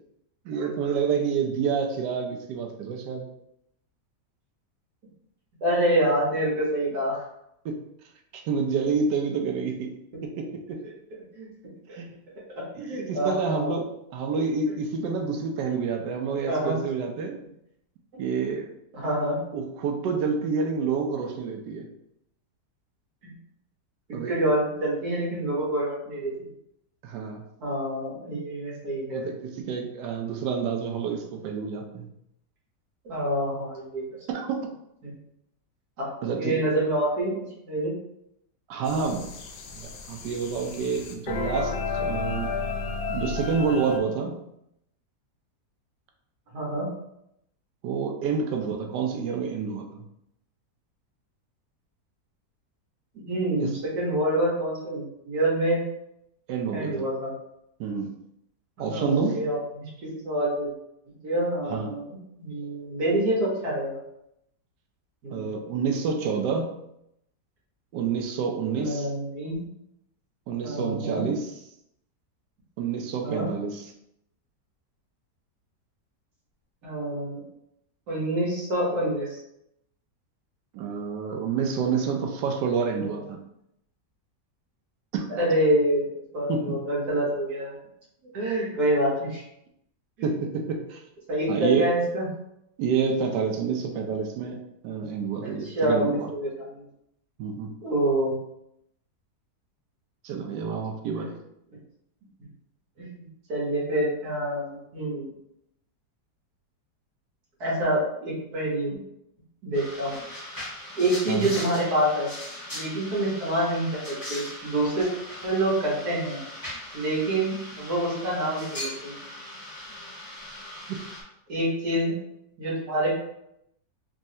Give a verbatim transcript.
ये तो मुझे लग रहा है कि ये दिया चिराग इसकी बात कर रहे हैं शायद। अरे यार तेरे को सही कहा। कि वो जलेगी तभी तो करेगी। इ- इसमें ना हम हाँ लोग हम लोग इ- इसी पे ना दूसरी पहेली भी जाते हैं, हम लोग ऐसे हाँ वैसे भी जाते हैं कि हाँ हाँ। वो खुद तो जलती है लेकिन लोगों को रोशनी देती है। तो खुद तो देख। जल, जलती है लेकिन लोगों को रोशनी देती है। हाँ। हाँ ये सही वो है। तो इसी का एक अ, दूसरा अंदाज में हम लोग इसको पहेली बुझाते हैं। हाँ हाँ ये कर सकते हैं। अच्छा आपके ठीक। नजर में और कोई कुछ पहले। हाँ हाँ। आप ये बताओ कि जो लास्ट जो सेकेंड वर्ल्ड वॉर हुआ था हाँ हाँ। वो एंड कब हुआ था, कौन से ईयर में एंड हुआ था? हम्म इस सेकेंड वर्ल्ड वॉर कौन से ईयर में एंड हो गया एंड था। हुआ था। हम्म। ऑप्शन दो। हाँ ये आप हिस्ट्री से सवाल पूछ दिया। हाँ। अ, दे दीजिए तो अच्छा रहेगा। हम्म, उन्नीस सौ चौदह, उन्नीस सौ अ, उन्नीस, नहीं। उन्नीस सौ हाँ उनचालीस, उन्नीस सौ हाँ। पैंतालीस। उन्नीस सौ उन्नीस। उन्नीस सौ उन्नीस में तो फर्स्ट वर्ल्ड वॉर एंड हुआ था। अरे फर्स्ट वर्ल्ड गलत हो गया। कोई बात नहीं। सही हाँ उत्तर ये क्या है इसका। ये पैंतालीस, उन्नीस सौ पैंतालीस में एंड हुआ था ये अच्छा सेकेंड वर्ल्ड उन्नीस वॉर। सौ पैंतालीस हम्म हम्म। ओ। चलो भैया अब आपकी बारी। चलिए फिर अ, हम्म, ऐसा एक पहेली देखता हूँ। एक चीज जो हाँ। तुम्हारे पास है लेकिन तुम इस्तेमाल नहीं कर सकते, दूसरे लोग करते हैं लेकिन वो उसका नाम नहीं लेते। एक चीज जो तुम्हारे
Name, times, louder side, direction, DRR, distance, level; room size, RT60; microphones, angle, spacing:
voice 1, 0.4-3.3 7.6-7.8 8.3-9.9 10.2-10.8 11.9-12.2 12.8-17.3 18.2-18.7 19.5-21.9 24.1-24.3 27.0-27.4 29.1-32.1 34.3-34.7 36.2-36.6 38.7-39.3 39.7-42.5 43.1-44.5 47.8-50.0 53.6-53.7 56.5-57.0 57.8-58.1 58.8-59.4 61.7-61.9 65.3-66.8 67.9-69.1 70.5-71.5 72.8-73.9 80.7-83.4 85.1-85.3 86.5-86.8 90.2-91.0 91.5-91.9 92.8-96.3 97.4-97.7 100.2-101.4 111.3-111.5 120.9-121.0, right 5 dB, 90° right, 3 dB, 1.2 m, -28 dB
voice 2, 5.6-7.2 11.3-11.5 11.9-12.0 12.8-13.7 16.5-16.8 18.9-19.4 23.2-23.3 24.1-26.3 27.6-29.3 33.0-34.0 35.0-35.2 36.0-36.1 36.4-37.9 46.5-46.9 53.3-55.8 56.7-57.3 58.9-60.7 61.2-64.0 65.2-65.4 68.8-69.6 70.6-71.3 73.2-73.5 76.8-77.4 78.1-79.3 83.0-83.2 85.4-86.0 86.3-87.8 88.3-89.4 91.3-92.3 95.6-96.8 97.8-98.3 101.2-101.3 103.0-105.3 107.6-109.0 109.6-110.1 111.0-112.3 112.7-115.1 115.4-116.4 116.9-119.1 121.5-122.2 122.6-123.1, right 1 dB, 65° right, -5 dB, 1.7 m, -27 dB
sound 1, 38.8-44.0, left 4 dB, 75° left, 1.1 m, -32 dB
sound 2, 109.7-121.2, left 1 dB, 15° left, 1.1 m, -39 dB
3.5 x 3.1 x 2.8 m, 0.79 s
omnidirectional pair, 1.8 m